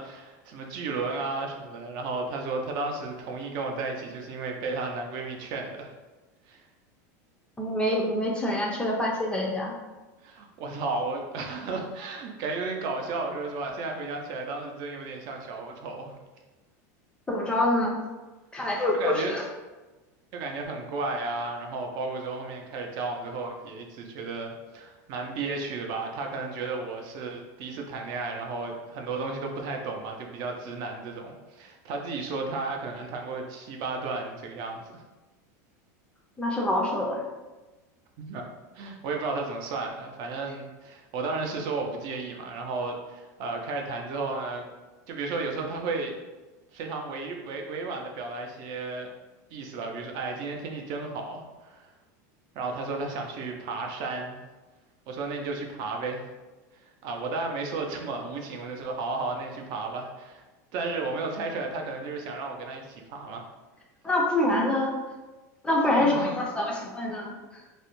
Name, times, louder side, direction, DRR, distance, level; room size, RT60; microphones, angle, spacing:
voice 1, 0.0-5.9 6.5-6.6 10.2-16.1 18.9-19.4 20.3-35.0 38.2-38.5 38.7-44.7 45.1-46.1 46.7-49.1 49.5-51.9 52.5-54.4 55.1-56.3 57.0-60.4 60.7-63.5 66.0-66.3, right 3 dB, 50° right, 2 dB, 0.5 m, -33 dB
voice 2, 7.6-9.7 17.3-17.9 18.5-19.4 36.4-37.2 64.0-64.9 65.6-67.3, left 1 dB, 10° left, -1 dB, 0.3 m, -25 dB
2.4 x 2.1 x 2.9 m, 1.2 s
supercardioid pair, 135°, 9 cm